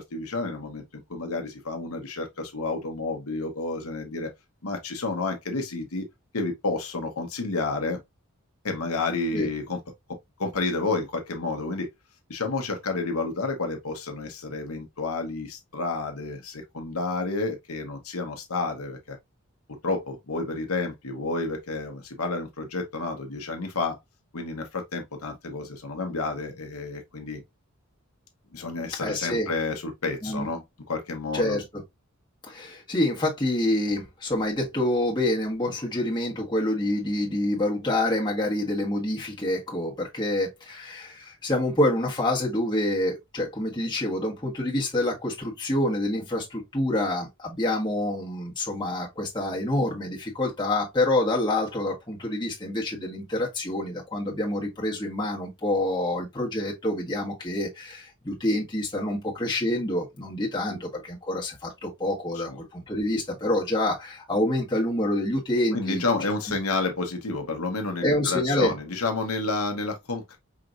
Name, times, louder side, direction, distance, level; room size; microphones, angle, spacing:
voice 1, 0.0-4.3 4.6-6.0 6.3-8.0 8.6-9.8 10.4-11.9 12.3-19.2 19.8-24.0 24.3-27.4 28.5-31.6 60.7-60.8 62.5-62.6 65.7-70.4, left 3 dB, 80° left, 1.0 m, -30 dB
voice 2, 29.0-29.5 30.2-30.5 31.3-31.8 32.4-66.0 66.5-66.6 68.0-68.7, left 1 dB, 20° left, 1.3 m, -27 dB
4.9 x 3.0 x 2.5 m
head